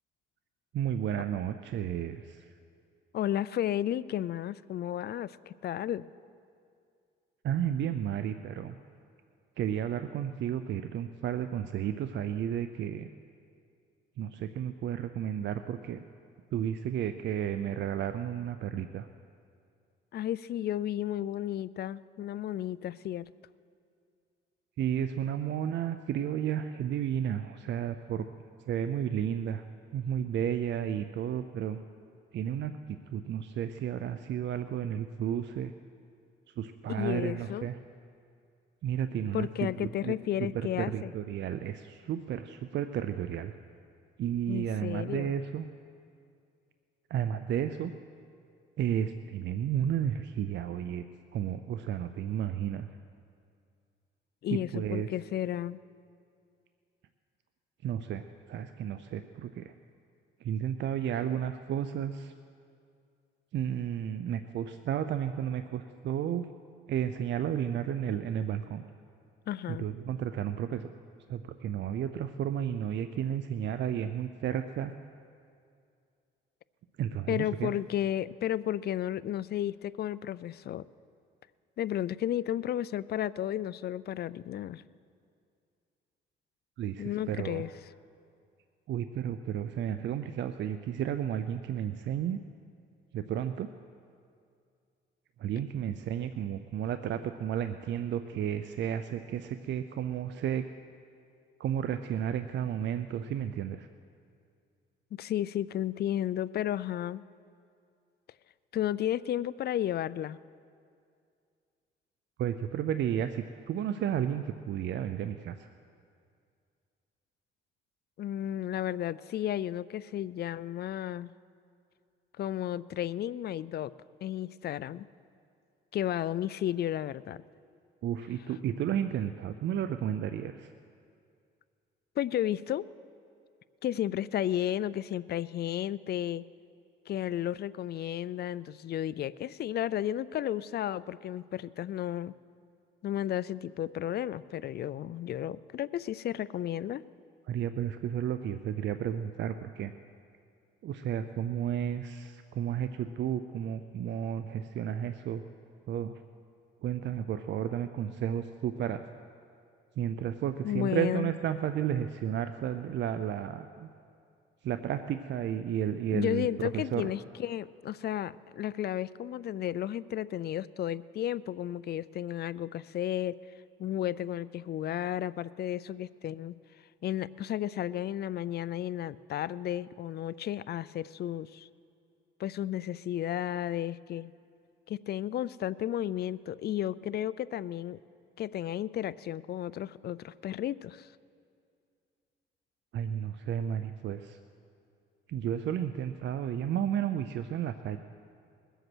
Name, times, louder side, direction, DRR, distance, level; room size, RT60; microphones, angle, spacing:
voice 1, 0.7-2.5 7.4-8.8 9.6-13.1 14.2-16.1 16.5-19.1 24.8-28.3 28.7-29.6 29.9-31.8 32.3-35.7 36.6-37.8 38.8-40.1 40.4-43.5 44.2-45.7 47.1-47.9 48.8-51.0 51.3-52.9 54.5-55.1 57.8-59.7 60.4-62.3 63.5-66.5 66.9-68.8 69.7-70.9 71.3-74.9 77.0-77.7 86.8-87.6 88.9-92.4 93.1-93.7 95.4-100.7 101.6-103.9 112.4-115.7 128.0-130.7 147.5-149.9 150.8-155.4 155.9-156.1 156.8-159.0 160.0-163.9 164.6-167.1 192.9-194.4 195.3-198.0, right 9 dB, 65° right, 10 dB, 0.5 m, -32 dB
voice 2, 3.1-6.1 20.1-23.2 36.9-37.7 39.3-41.1 44.5-45.3 54.4-55.8 69.5-69.9 77.3-80.8 81.8-84.8 87.0-87.7 105.2-107.2 108.7-110.4 118.2-121.3 122.4-123.9 124.2-125.1 125.9-127.4 132.2-132.8 133.8-136.4 137.1-142.3 143.0-147.0 160.6-161.3 166.1-173.4 173.8-176.5 177.0-181.7 182.4-184.3 184.9-188.0 188.4-191.1, left 11 dB, 55° left, 19 dB, 0.4 m, -33 dB
21.0 x 8.0 x 6.1 m, 2.3 s
cardioid pair, 90°, 20 cm